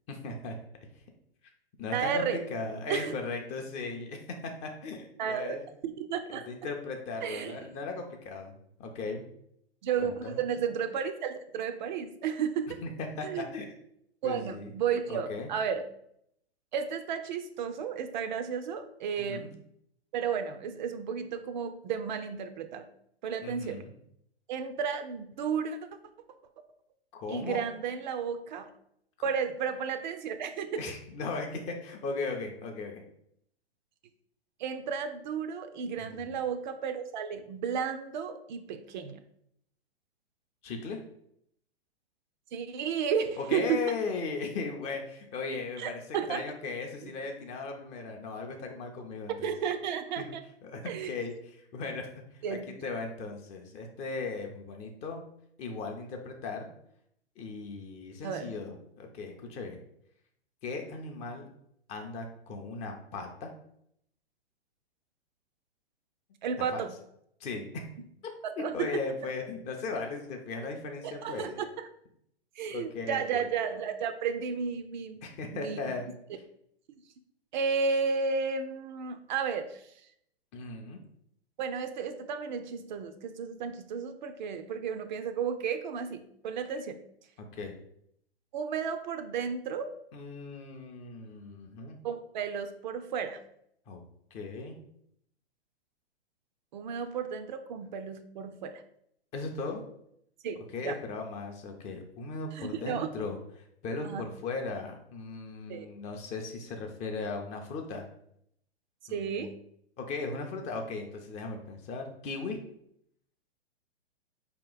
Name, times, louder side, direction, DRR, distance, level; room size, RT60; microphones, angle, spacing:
voice 1, 0.1-0.6 1.8-4.2 4.6-5.6 6.5-8.5 8.8-9.2 10.0-10.4 13.2-13.6 14.2-14.7 15.1-15.5 19.2-19.5 23.4-23.9 27.1-27.6 30.8-33.0 36.0-36.3 40.6-41.0 43.4-46.0 46.3-49.5 50.2-50.3 50.6-52.1 52.3-55.2 55.6-56.7 57.4-59.8 60.6-61.5 61.9-63.5 66.7-66.8 67.4-67.8 68.6-71.6 72.7-73.5 75.2-76.1 80.5-81.0 87.5-87.8 90.1-92.0 93.9-94.0 94.3-94.8 99.3-99.8 100.7-108.1 109.1-109.4 110.0-112.6, left 4 dB, 20° left, 3 dB, 0.5 m, -37 dB
voice 2, 1.9-2.4 2.9-3.1 5.2-5.6 5.8-6.5 7.2-7.7 9.8-12.8 13.2-13.5 14.2-15.8 16.7-19.5 20.1-22.9 23.2-23.8 24.5-25.8 27.3-28.7 29.2-30.8 34.6-39.2 42.5-43.8 45.8-46.4 47.0-47.1 49.4-50.4 50.9-51.1 52.4-52.6 58.2-58.5 66.4-67.0 68.4-69.0 71.0-71.9 72.6-75.2 75.5-75.9 76.9-77.0 77.5-79.9 81.6-87.0 88.5-89.9 92.0-93.4 96.7-98.8 100.4-101.0 102.5-103.1 104.0-104.2 105.7-105.9 109.1-109.5, right 6 dB, 45° right, 8 dB, 0.4 m, -33 dB
4.2 x 2.9 x 3.9 m, 0.72 s
hypercardioid pair, 120°, 32 cm